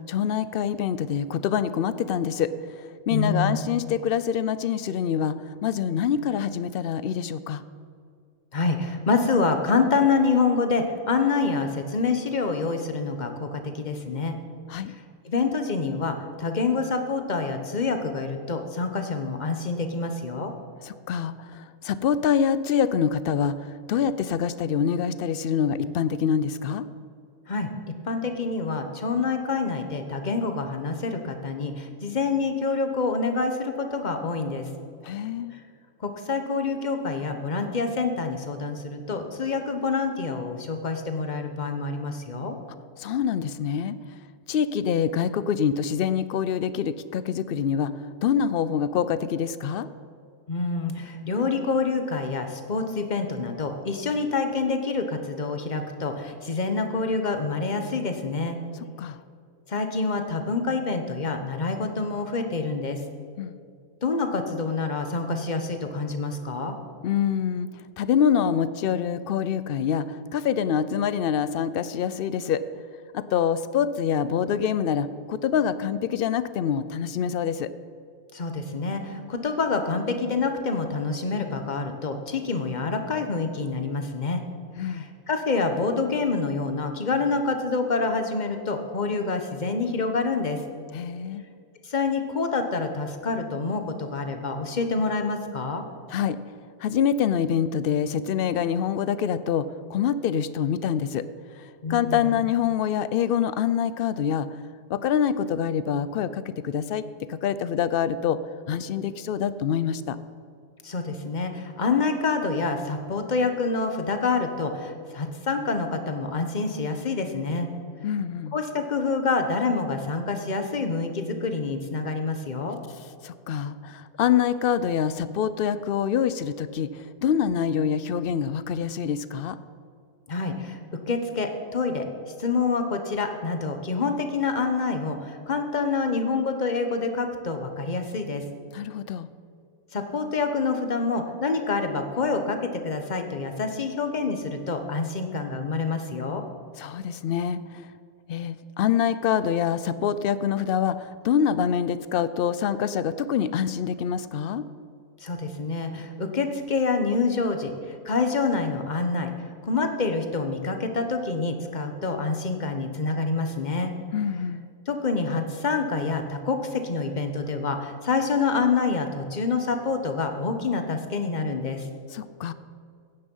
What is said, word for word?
町内会イベントで言葉に困ってたんです。みんなが安心して暮らせる街にするには、まず何から始めたらいいでしょうか？はい。まずは簡単な日本語で案内や説明資料を用意するのが効果的ですね。はい。イベント時には多言語サポーターや通訳がいると参加者も安心できますよ。そっか。サポーターや通訳の方はどうやって探したりお願いしたりするのが一般的なんですか？はい。一般的には町内会内で多言語が話せる方に事前に協力をお願いすることが多いんです。へえ。国際交流協会やボランティアセンターに相談すると通訳ボランティアを紹介してもらえる場合もありますよ。そうなんですね。地域で外国人と自然に交流できるきっかけ作りにはどんな方法が効果的ですか？うん、料理交流会やスポーツイベントなど一緒に体験できる活動を開くと自然な交流が生まれやすいですね。そっか。最近は多文化イベントや習い事も増えているんです。うん。どんな活動なら参加しやすいと感じますか？うーん、食べ物を持ち寄る交流会やカフェでの集まりなら参加しやすいです。あと、スポーツやボードゲームなら言葉が完璧じゃなくても楽しめそうです。そうですね。言葉が完璧でなくても楽しめる場があると地域も柔らかい雰囲気になりますね。うん。カフェやボードゲームのような気軽な活動から始めると交流が自然に広がるんです。へえ。実際にこうだったら助かると思うことがあれば教えてもらえますか？はい。初めてのイベントで説明が日本語だけだと困っている人を見たんです。簡単な日本語や英語の案内カードや、わからないことがあれば声をかけてくださいって書かれた札があると安心できそうだと思いました。そうですね。案内カードやサポート役の札があると初参加の方も安心しやすいですね。うんうん。こうした工夫が誰もが参加しやすい雰囲気づくりにつながりますよ。そっか。案内カードやサポート役を用意するとき、どんな内容や表現がわかりやすいですか？はい。受付、トイレ、質問はこちらなど基本的な案内を簡単な日本語と英語で書くと分かりやすいです。なるほど。サポート役の札も何かあれば声をかけてくださいと優しい表現にすると安心感が生まれますよ。そうですね。えー案内カードやサポート役の札はどんな場面で使うと参加者が特に安心できますか？そうですね。受付や入場時、会場内の案内、困っている人を見かけた時に使うと安心感につながりますね。うんうん。特に初参加や多国籍のイベントでは最初の案内や途中のサポートが大きな助けになるんです。そっか。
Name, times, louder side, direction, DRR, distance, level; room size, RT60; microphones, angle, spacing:
voice 1, 0.1-2.5 2.8-5.3 5.6-7.6 14.7-14.9 20.8-26.9 35.0-35.5 43.0-44.0 44.5-47.9 48.2-49.9 59.0-59.2 63.4-63.6 67.0-67.7 68.0-72.6 73.1-77.7 84.8-85.1 90.9-91.4 96.1-96.4 96.8-101.3 101.9-104.5 104.9-107.0 107.3-108.4 108.7-110.2 118.0-118.6 123.2-129.6 138.7-139.3 146.8-147.9 148.3-154.6 164.1-164.7 172.1-172.5, left 8 dB, 70° left, 14 dB, 0.5 m, -25 dB
voice 2, 3.1-3.6 8.5-14.4 15.2-20.5 27.5-27.7 28.1-34.7 35.5-35.6 36.0-42.6 50.5-58.6 59.7-63.0 64.0-66.8 78.3-84.4 84.8-90.6 91.8-95.9 101.8-102.4 110.8-117.7 118.5-122.8 130.3-130.8 131.1-132.1 132.4-138.4 139.9-146.4 155.2-159.3 159.6-163.9 164.9-171.9, left 4 dB, 35° left, 6 dB, 1.1 m, -27 dB
15.5 x 9.7 x 5.4 m, 2.3 s
omnidirectional pair, 1.4 m